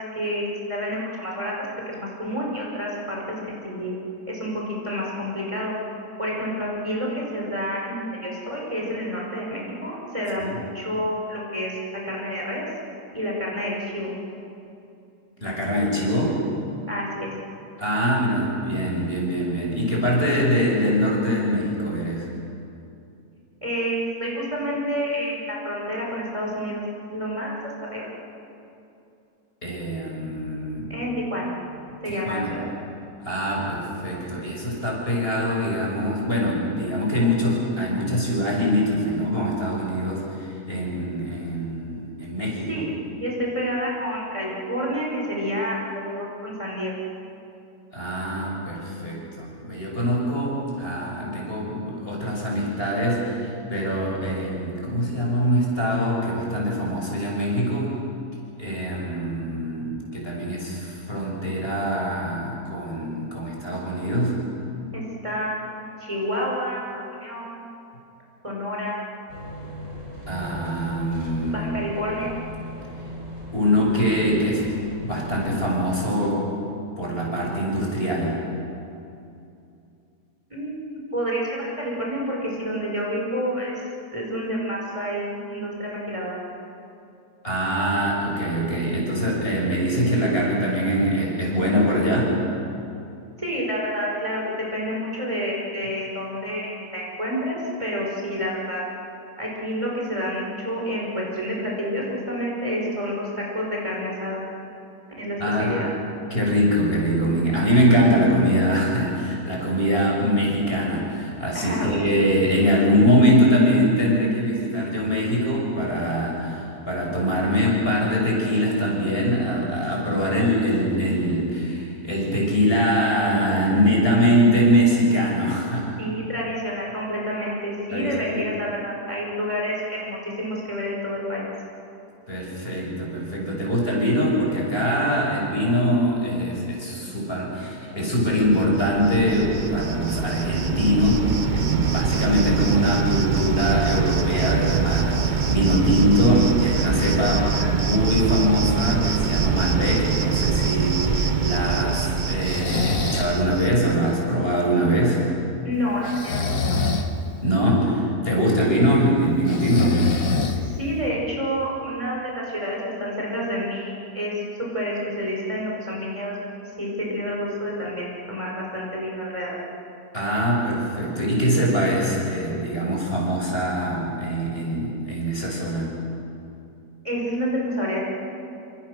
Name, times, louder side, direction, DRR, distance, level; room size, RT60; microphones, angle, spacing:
voice 1, 0.2-3.4 3.6-4.0 4.3-4.5 4.8-5.7 6.2-12.6 13.1-14.1 16.9-17.3 23.6-26.8 27.1-27.6 27.9-28.1 30.9-31.5 32.0-32.7 42.7-42.9 43.2-46.9 64.9-67.7 68.4-69.0 71.5-72.3 80.5-83.8 84.1-86.4 93.4-94.4 94.7-98.8 99.4-104.4 105.2-105.9 111.5-112.1 126.0-131.5 147.3-147.7 155.6-156.8 160.6-164.3 164.6-166.5 166.8-169.6 177.0-178.0, equal, 20° right, -3 dB, 5.5 m, -29 dB
voice 2, 15.4-16.4 17.8-22.3 29.6-30.9 32.1-32.5 33.2-42.8 47.9-57.9 58.6-64.4 70.3-71.9 73.5-74.6 75.0-76.4 77.0-78.4 87.4-92.3 105.4-105.8 106.3-126.0 127.9-128.5 132.3-155.2 157.4-160.0 170.1-175.9, equal, 40° left, -3 dB, 6.6 m, -23 dB
sound 1, 69.3-75.7, equal, 55° right, 7.5 m, -37 dB
Cricket, 138.4-154.1, right 6 dB, 40° right, 0.8 m, -24 dB
Breathing, 152.4-153.4 156.0-157.1 159.5-160.9, left 3 dB, 65° left, 2.1 m, -24 dB
28.0 x 27.0 x 6.7 m, 2.7 s
omnidirectional pair, 1.6 m